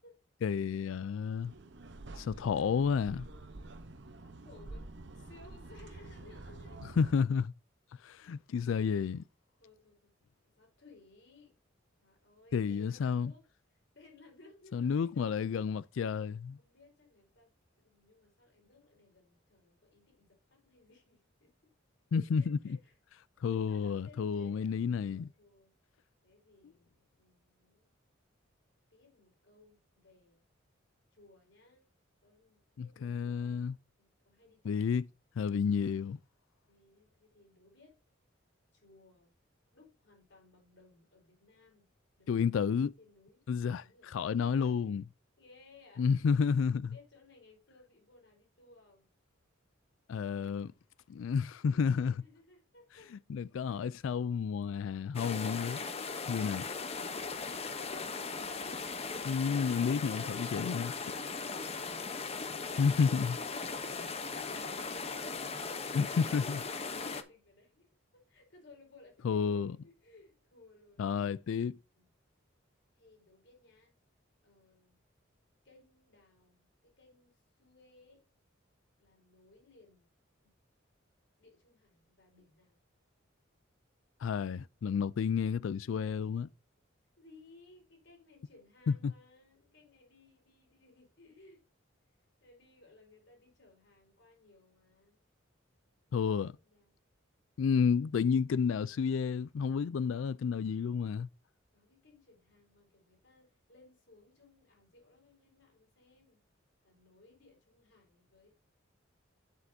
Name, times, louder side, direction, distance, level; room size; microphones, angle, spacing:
voice 1, 0.4-1.5 2.2-3.3 7.0-7.5 8.0-9.2 12.5-13.3 14.7-16.6 22.1-22.8 23.4-25.3 32.8-33.8 34.6-35.0 35.4-36.2 42.3-42.9 43.5-45.0 46.0-47.0 50.1-50.7 51.1-52.1 53.3-55.8 56.3-56.7 59.2-60.9 62.8-63.4 65.9-66.6 69.2-69.8 71.0-71.8 84.2-86.5 88.9-89.1 96.1-96.5 97.6-101.3, left 6 dB, 80° left, 0.3 m, -31 dB
sound 1, 1.4-7.1, right 2 dB, 60° right, 0.9 m, -48 dB
voice 2, 4.2-4.9 5.1-6.9 8.7-9.2 9.6-10.1 10.5-11.5 12.0-13.4 13.7-15.7 16.6-17.5 17.8-21.7 22.1-23.0 23.5-25.7 26.2-26.9 27.2-27.9 28.9-30.4 31.1-31.9 32.2-35.0 36.7-38.0 38.7-39.3 39.7-41.8 42.2-42.5 43.0-43.4 43.8-44.1 44.4-44.8 45.4-46.1 46.9-49.1 52.0-53.1 53.7-53.8 63.4-71.1 71.9-72.1 72.9-73.9 74.4-75.0 75.6-78.2 79.0-80.1 80.4-80.5 81.4-82.8 87.2-91.6 92.4-95.2 96.5-97.0 101.7-106.4 106.8-108.5, left 2 dB, 60° left, 4.3 m, -61 dB
Small waterfall, 55.1-67.2, left 4 dB, 30° left, 0.8 m, -38 dB
8.3 x 7.8 x 2.7 m
head